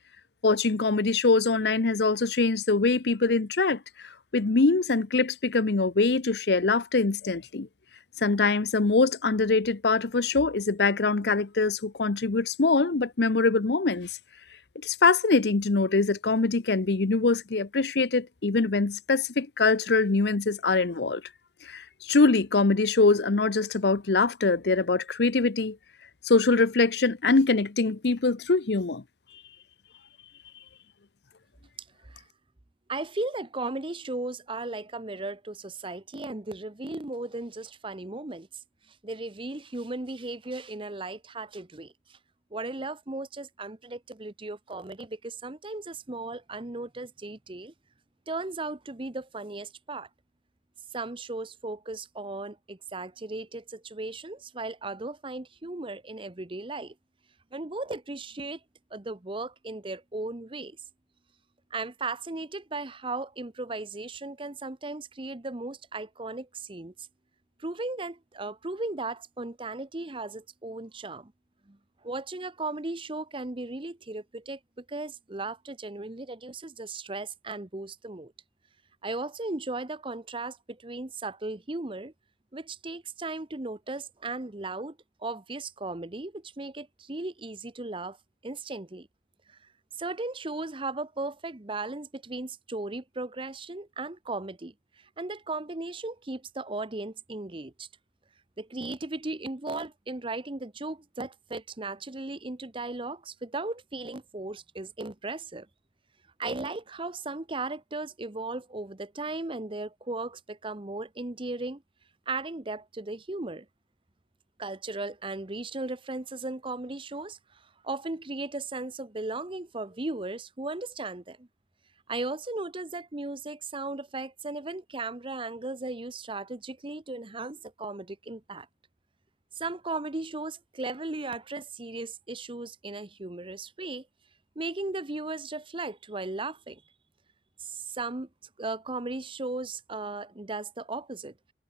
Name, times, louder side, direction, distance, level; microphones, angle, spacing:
voice 1, 0.4-3.8 4.3-7.7 8.2-14.1 14.8-21.2 21.7-25.8 26.2-29.0, left 3 dB, 70° left, 0.8 m, -23 dB
voice 2, 32.9-38.5 39.0-42.2 42.5-47.7 48.3-50.1 50.9-56.9 57.5-58.6 58.9-60.8 61.7-67.1 67.6-71.3 71.7-78.3 79.0-82.1 82.5-88.2 88.4-89.1 89.5-89.6 90.0-97.9 98.6-105.7 106.4-111.8 112.3-113.7 114.6-117.4 117.8-121.5 122.1-128.7 129.6-134.1 134.6-136.8 137.6-138.3 138.6-141.3, right 2 dB, 30° right, 1.0 m, -36 dB
head